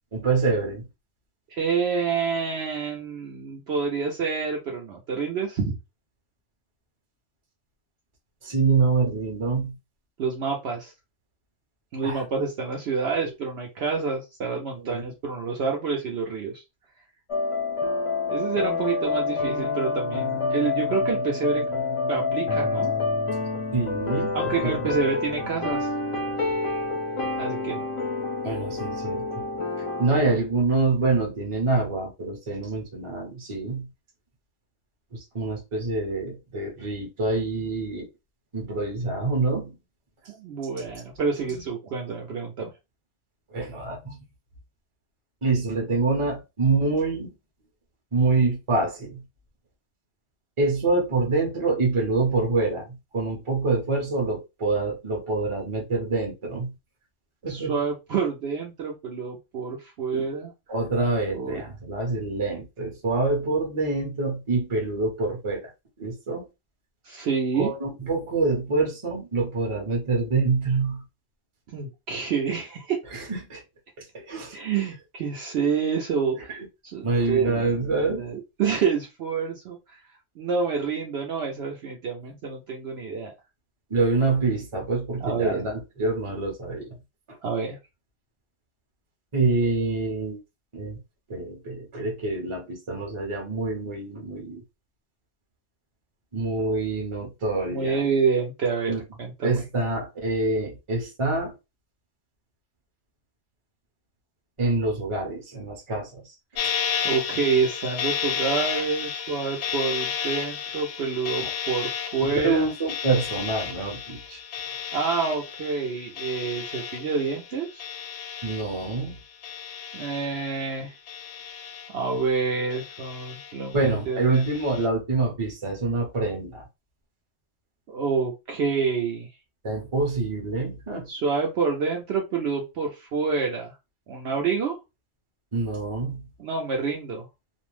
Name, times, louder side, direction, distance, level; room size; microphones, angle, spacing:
voice 1, 0.1-0.9 8.4-9.8 12.0-12.2 14.8-15.0 23.7-24.9 28.4-29.4 30.0-33.9 35.1-38.1 38.5-39.7 41.5-41.6 43.5-44.2 45.4-47.3 48.1-49.2 50.6-56.7 57.4-57.8 60.1-60.2 60.7-65.7 66.0-66.4 67.6-71.0 73.1-73.6 74.0-74.6 76.5-76.6 77.0-78.3 83.9-86.9 87.3-87.4 89.3-90.4 90.7-91.0 91.3-94.6 96.3-98.0 98.9-99.0 99.4-101.5 104.6-106.3 106.6-106.7 111.4-111.5 112.2-114.4 118.4-119.2 123.7-126.6 129.6-131.1 135.5-136.3, right 3 dB, 30° right, 0.8 m, -26 dB
voice 2, 1.5-5.8 10.2-10.9 11.9-16.6 18.3-21.6 22.1-22.9 24.3-25.9 27.4-27.8 40.3-42.7 57.5-60.5 61.3-61.6 67.0-67.7 71.7-73.0 74.5-76.5 76.8-77.7 78.0-80.0 80.4-83.3 85.2-85.6 87.4-87.8 97.6-99.6 107.0-112.7 114.9-117.9 119.9-121.0 121.9-124.4 127.9-129.3 131.1-133.8 134.1-134.8 136.4-137.3, right 5 dB, 65° right, 0.8 m, -28 dB
sound 1, 17.3-30.4, left 3 dB, 40° left, 0.5 m, -27 dB
sound 2, 106.6-119.1 119.4-120.6 121.1-122.3 122.7-123.8 124.3-124.9, left 8 dB, 90° left, 1.0 m, -33 dB
2.5 x 2.0 x 3.1 m
omnidirectional pair, 1.3 m